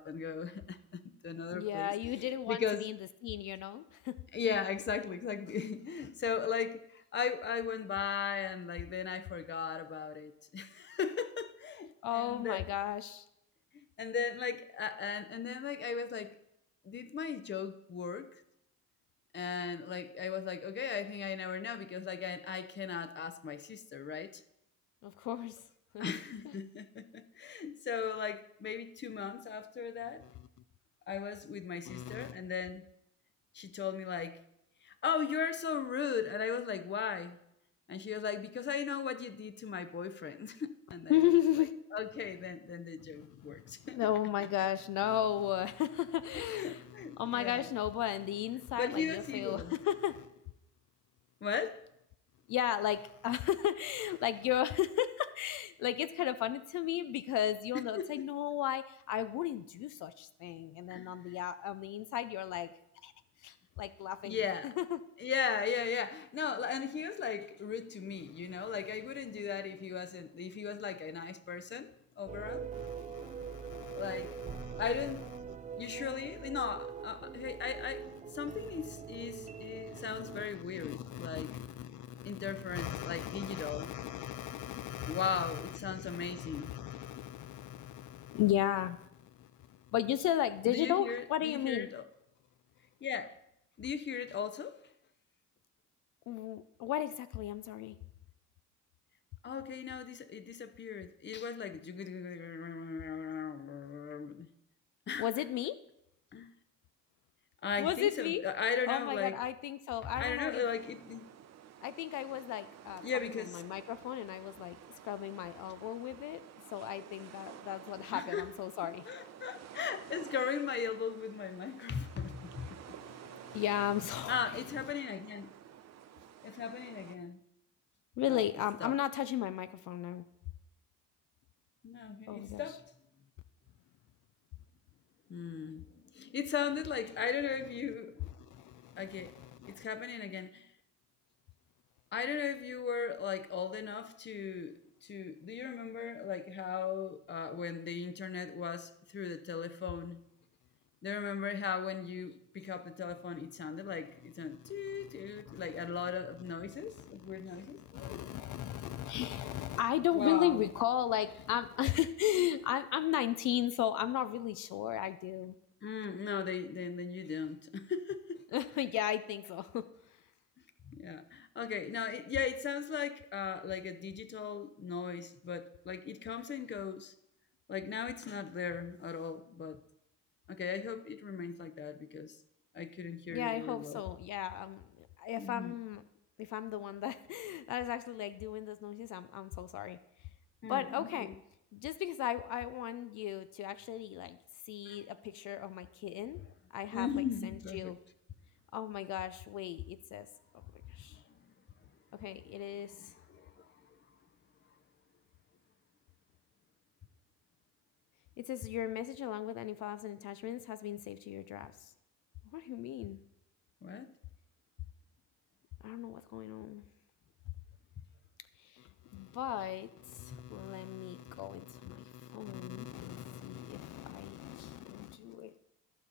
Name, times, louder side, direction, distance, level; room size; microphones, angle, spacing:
voice 1, 0.0-2.9 4.3-12.6 14.0-16.3 16.8-18.3 19.3-24.4 26.0-30.2 31.1-32.9 33.5-34.4 34.8-37.4 37.9-41.2 41.9-44.0 46.3-47.7 48.8-49.7 51.4-51.8 58.0-58.1 60.9-61.1 64.2-64.7 65.2-72.7 73.9-74.3 74.8-75.3 75.8-78.0 78.3-81.5 82.2-83.9 85.1-86.7 90.7-92.0 93.0-93.4 93.8-94.8 99.4-104.5 105.1-105.3 106.3-106.5 107.6-109.3 110.2-111.3 113.0-113.6 118.1-118.5 119.1-122.8 124.3-125.5 126.4-127.4 128.3-128.4 128.8-128.9 131.8-132.8 135.3-135.8 136.1-138.2 139.0-139.3 139.7-140.7 142.1-150.2 151.0-158.4 159.0-159.1 160.1-160.6 165.8-168.4 170.8-177.1 177.7-179.8 180.5-182.4 182.7-184.0 185.4-185.7 190.6-191.3 194.9-195.0 196.9-197.9 201.1-201.2 202.2-202.3 202.7-203.7 213.8-214.1, left 7 dB, 35° left, 0.7 m, -38 dB
voice 2, 1.5-3.0 3.2-4.2 12.0-13.3 25.0-25.6 25.9-26.1 26.4-26.5 30.2-30.3 31.9-32.4 41.1-41.7 43.1-50.3 52.5-62.7 63.0-63.1 63.4-64.4 64.6-65.0 72.7-74.8 75.8-75.9 78.4-78.6 79.5-91.9 96.3-98.0 105.2-105.8 107.8-108.4 108.9-110.6 111.8-113.0 113.3-114.8 115.0-116.4 116.7-119.1 122.8-124.4 128.2-130.3 132.3-132.8 138.4-139.9 154.5-154.6 155.5-155.6 157.0-157.1 157.8-165.6 168.5-170.2 183.3-186.0 186.4-190.0 190.7-191.3 191.7-194.4 194.7-196.4 196.7-198.0 198.7-200.3 200.5-200.6 200.9-201.2 202.1-203.1 208.4-211.9 212.5-213.2 215.8-216.8 218.6-225.6, left 12 dB, 80° left, 0.5 m, -35 dB
sound 1, 72.3-80.5, right 7 dB, 25° right, 0.4 m, -43 dB
sound 2, 110.6-127.2, right 9 dB, 60° right, 0.8 m, -52 dB
14.0 x 5.3 x 4.2 m
cardioid pair, 90°, 30 cm